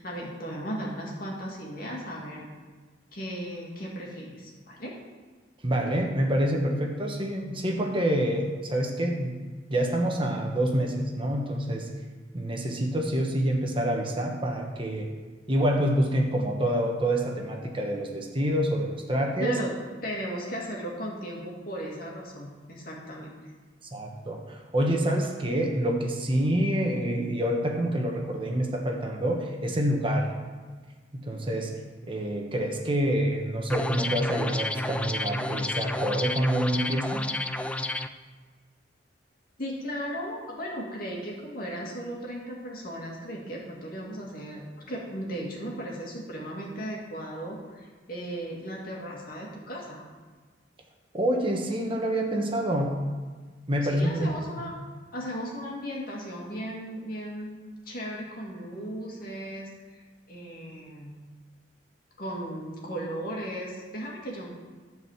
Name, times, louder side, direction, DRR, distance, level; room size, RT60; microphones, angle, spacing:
voice 1, 0.0-2.5 3.1-4.9 19.4-19.7 20.0-23.5 39.6-50.0 53.8-54.7 55.1-57.6 57.9-60.0 60.3-61.1 62.2-64.5, equal, 55° left, -2 dB, 2.3 m, -36 dB
voice 2, 5.6-9.4 9.7-11.9 12.3-15.1 15.5-19.5 23.9-24.4 24.7-30.3 31.1-31.7 32.0-37.2 51.1-53.0 53.7-54.3, right 1 dB, 30° right, 1 dB, 1.3 m, -27 dB
sound 1, 33.7-38.1, left 1 dB, 5° left, 0.3 m, -30 dB
12.0 x 4.7 x 7.4 m, 1.4 s
head